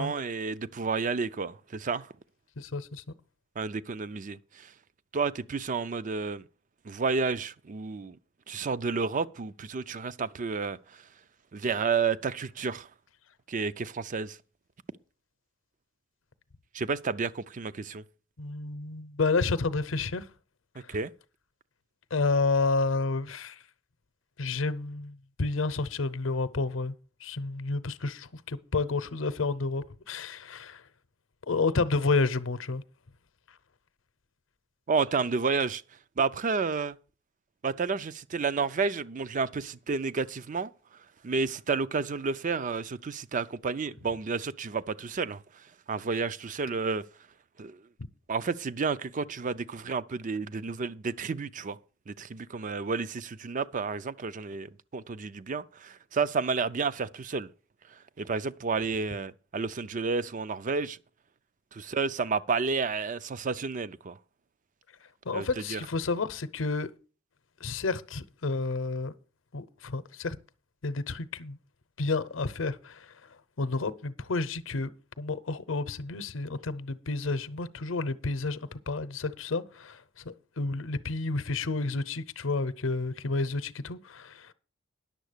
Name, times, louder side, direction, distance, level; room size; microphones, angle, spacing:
voice 1, 0.0-2.1 3.6-4.7 5.1-6.4 6.9-8.2 8.5-10.8 11.5-12.9 13.5-14.4 16.7-18.0 20.9-21.1 34.9-35.8 36.2-37.0 37.6-40.7 41.2-45.4 45.9-47.0 47.6-47.8 48.3-51.8 52.1-57.5 58.2-61.0 61.7-64.2 65.3-65.8, right 4 dB, 40° right, 0.5 m, -31 dB
voice 2, 2.6-3.0 18.4-20.3 20.9-21.0 22.1-23.6 24.4-26.9 27.2-30.8 31.5-32.8 65.3-66.9 67.6-69.1 69.5-70.4 70.8-71.6 72.0-73.1 73.6-74.9 75.2-84.5, left 3 dB, 75° left, 0.7 m, -30 dB
10.5 x 7.1 x 6.6 m
head